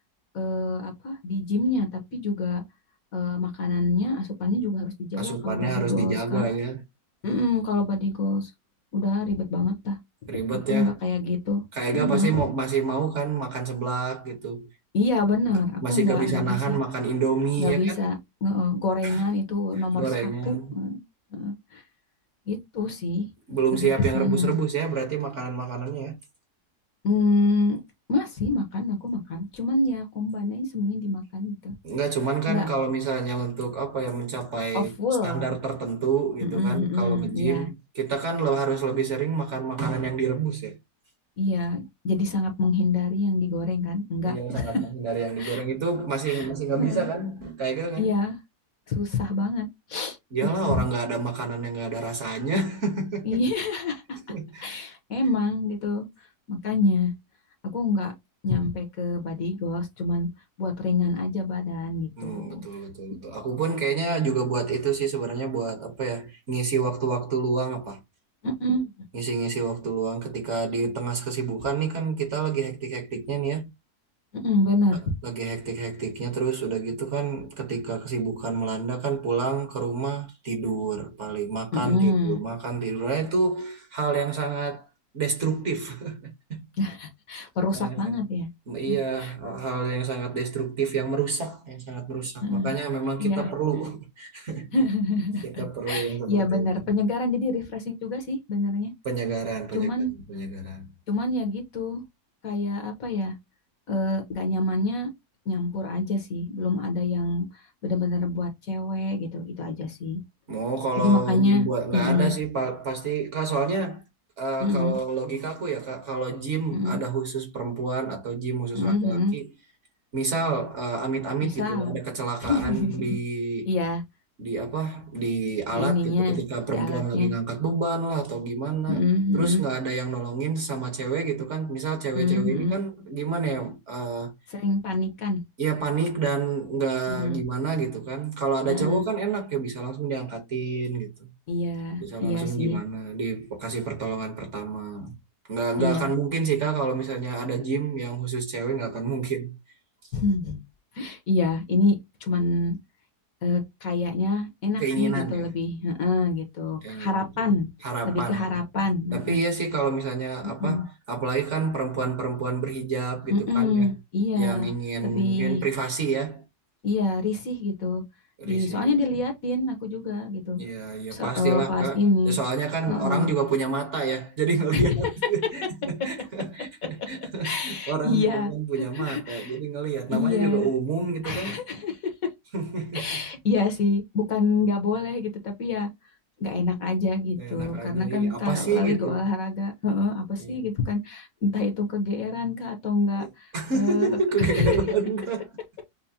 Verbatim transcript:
eee, apa, di gym-nya, tapi juga, eee, makanannya, asupannya juga harus dijaga kalau Asupannya body harus goals dijaga kan. ya. Mhm, kalau body goals. Udah ribet banget dah. Ribet Aku ya. nggak kayak gitu. Kayaknya pasti Mm-mm. mau masih mau kan makan seblak gitu. Iya bener, aku Masih nggak gak bisa nggak bisa nahan makan Indomie nggak ya kan. bisa Nge- gorengan itu nomor satu. Gorengan. Heeh. Gitu sih, Belum nggak siap yang bisa nggak. rebus-rebus ya berarti makanan-makanannya ya. Hmm, masih makan, aku makan. Cuman ya kombannya semuanya dimakan gitu. Enggak, cuman kan Nggak kalau misalnya untuk apa ya mencapai off full. standar tertentu gitu Mm-mm, kan, kalau mm-mm, nge-gym ya, kita kan lo harus lebih sering makan makanan yang direbus ya. iya. Jadi sangat menghindari yang digoreng kan? Enggak. Yang sangat dari yang digoreng itu masih masih nggak bisa kan, kayak gitu kan. Iya, susah banget. Iyalah, Mm-mm. orang nggak ada makanan yang nggak ada rasanya. Iya, emang gitu. Makanya aku nggak nyampe ke body goals, cuman buat ringan aja badan gitu. Hmm, betul, betul, betul. Aku pun kayaknya juga buat itu sih sebenarnya, buat apa ya, ngisi waktu-waktu luang apa. Mm-mm. Ngisi-ngisi waktu luang ketika di tengah kesibukan nih kan, kita lagi hektik-hektiknya nih ya. Mm-mm, benar. Lagi hektik-hektiknya terus udah gitu kan, ketika kesibukan melanda kan pulang ke rumah tidur, paling makan tidur, Mm-mm. makan tidur. Nah, itu hal yang sangat destruktif. Hal Perusak yang banget sangat- ya. Iya, hal yang sangat destruktif, yang merusak, yang sangat merusak. Mm-mm. Makanya memang kita Iya, perlu, kita perlu yang iya seperti benar. itu. Penyegaran jadi refreshing juga sih benernya. Penyegaran, Cuman, penyegaran, penyegaran. cuman ya gitu, kayak apa ya? eh, Gak nyamannya nyampur aja sih. Belum ada yang benar-benar buat cewek gitu, gitu aja sih. Mau Jadi kalau makanya, gym buat nggak mm-mm, ada sih, pa- pasti kak, soalnya eh, kalau mm-mm, logikaku ya kak, kalau gym ada mm-mm, khusus perempuan atau gym khusus mm-mm, laki-laki, mm-mm. misal eh, amit-amit gitu ya, ada Misal, kecelakaan di iya, di apa di di alat gitu, ininya, ketika di perempuan lagi alatnya. ngangkat beban lah atau gimana, Mm-mm, terus mm-mm, nggak ada yang nolongin sama cewek gitu kan, misal cewek-cewek mm-mm, ini kan mm-mm. gimana ya, eh, Sering panikan. ya panik dan nggak Mm-mm, gimana gitu kan, kalau ada cowok mm-mm. kan enak ya, bisa langsung diangkatin gitu, Iya, bisa iya langsung sih. gimana dikasih pertolongan pertama. nggak nggak akan Iya. mungkin sih kak kalau misalnya ada gym yang khusus cewek, nggak akan mungkin. Iya, ini cuman eh, kayaknya enak sih Keinginan gitu, ya, lebih heeh, gitu. keinginan Harapan, lebih harapan. ke harapan. Tapi Heeh. iya sih kalau misalnya apa, Mm-mm. apalagi kan perempuan-perempuan berhijab gitu kan ya, Mm-mm. Iya, yang ingin lebih mungkin privasi ya, iya risih gitu. Di risih soalnya gitu. diliatin aku juga gitu. Iya, iya So, eh, pastilah pas kak. ini. Ya, soalnya kan Heeh. orang juga punya mata ya, jadi ngelihat. Orang juga Iya, kan punya mata, jadi ngelihat. Namanya juga iya, umum gitu kan. iya sih. Bukan nggak boleh gitu, tapi ya nggak enak aja gitu. Enak aja. Karena kan Ini apa kalau sih lagi gitu? olahraga, heeh, apa sih gitu kan? Entah itu kegeeran kah atau enggak, eh, Kegeeran kak.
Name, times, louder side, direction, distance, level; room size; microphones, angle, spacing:
voice 1, 0.3-2.6 3.1-6.5 7.2-8.5 8.9-10.0 10.7-11.6 11.9-12.3 14.9-16.8 17.6-21.0 21.3-21.8 22.5-23.3 23.7-24.5 27.0-27.8 28.1-31.7 32.5-32.7 34.7-35.5 36.4-37.7 41.4-44.7 45.4-45.6 46.3-46.5 46.8-47.1 48.0-48.3 48.9-50.2 50.4-50.8 53.2-54.2 54.6-56.0 56.5-57.1 57.7-58.1 58.4-60.3 60.6-62.6 68.4-68.9 74.3-75.0 81.7-82.4 86.8-88.5 88.9-89.3 92.4-92.7 93.2-93.5 94.7-98.9 99.7-100.1 101.1-102.0 102.4-103.3 103.9-105.1 105.5-107.4 107.8-110.2 111.0-112.3 114.6-115.0 116.7-117.0 118.7-119.3 121.4-122.0 122.4-123.2 123.6-124.0 125.7-126.4 126.7-127.3 128.9-129.7 132.1-132.8 134.5-135.4 137.1-137.4 138.7-139.0 141.5-142.8 145.8-146.1 150.1-150.6 150.9-152.8 153.4-157.7 158.0-159.4 160.4-160.8 163.3-164.7 165.0-165.6 166.8-168.0 168.4-170.6 171.1-172.4 172.9-173.3 174.7-175.1 177.4-178.5 178.8-179.6 180.1-180.7 181.2-182.1 182.9-185.9 186.4-193.5 193.7-194.8, left 3 dB, 60° left, 1.4 m, -26 dB
voice 2, 5.2-6.8 10.3-10.9 11.7-14.7 15.5-18.0 19.0-19.2 19.9-20.7 23.5-26.2 31.8-34.9 35.2-40.8 44.2-48.1 50.3-53.4 54.3-54.8 62.2-68.0 69.1-73.7 75.2-84.9 85.1-86.3 87.7-88.2 88.7-94.7 95.4-96.7 99.0-99.9 100.3-100.9 110.5-114.0 114.4-119.5 120.1-123.7 124.4-129.0 129.3-134.3 135.6-141.3 142.0-145.1 145.5-149.5 154.8-155.5 156.8-157.5 157.8-163.9 164.4-166.4 168.4-169.0 170.6-181.5 182.5-183.2 187.4-189.2 190.4-190.6 193.2-193.3 193.5-195.5, right 5 dB, 50° right, 1.4 m, -28 dB
5.7 x 2.1 x 2.7 m
omnidirectional pair, 1.7 m